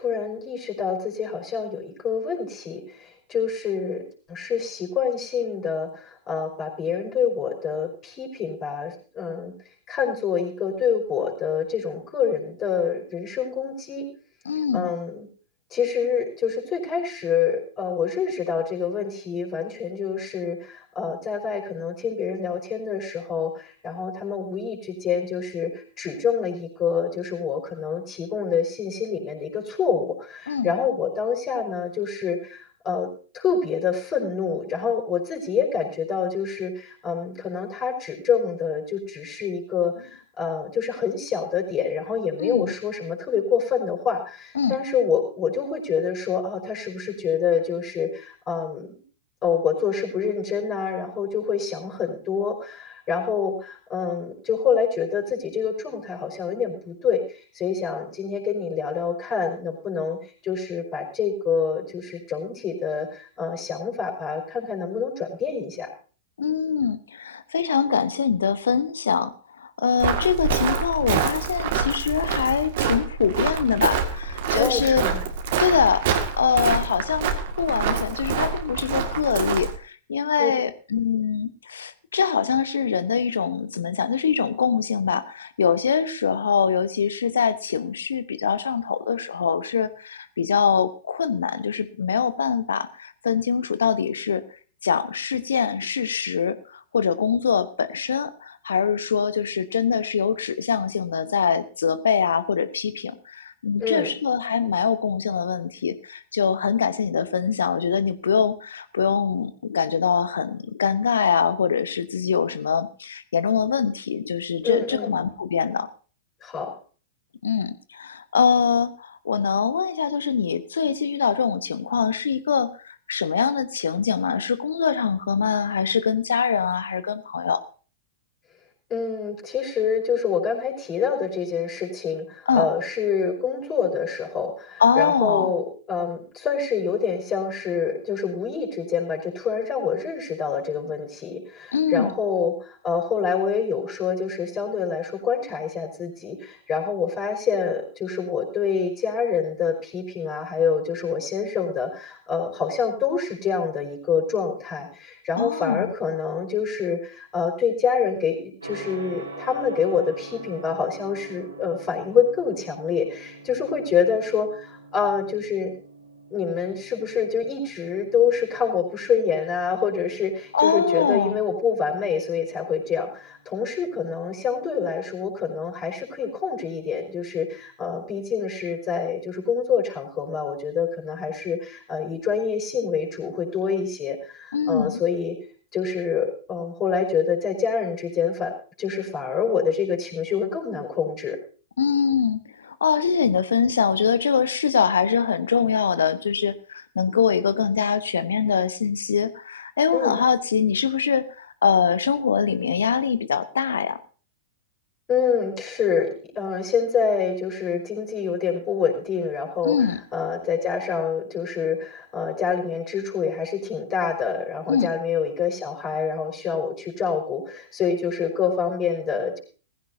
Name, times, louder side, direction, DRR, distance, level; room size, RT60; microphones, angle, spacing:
voice 1, 0.0-4.0 4.3-9.5 9.9-14.1 14.7-15.3 15.7-33.1 33.3-48.9 49.4-65.9 74.5-75.2 80.4-80.6 103.8-104.1 114.6-115.2 116.4-116.7 128.9-165.7 166.3-185.4 185.7-188.5 188.8-191.4 199.9-200.2 205.1-219.4, left 6 dB, 30° left, 1 dB, 5.4 m, -26 dB
voice 2, 14.5-14.9 30.5-30.7 42.4-42.7 44.5-44.8 66.4-69.3 69.6-75.1 75.6-94.4 94.8-115.9 117.4-127.6 132.5-132.7 134.8-135.5 141.7-142.1 155.3-155.9 170.5-171.4 184.5-185.0 191.8-204.0 209.6-210.0 214.7-214.9, left 7 dB, 70° left, 16 dB, 1.0 m, -23 dB
Walk footsteps, 70.0-79.8, right 6 dB, 55° right, 2.0 m, -26 dB
Gong, 158.6-177.6, right 2 dB, 85° right, 4.6 m, -45 dB
19.5 x 15.5 x 2.7 m, 0.37 s
figure-of-eight pair, 100°, 0 cm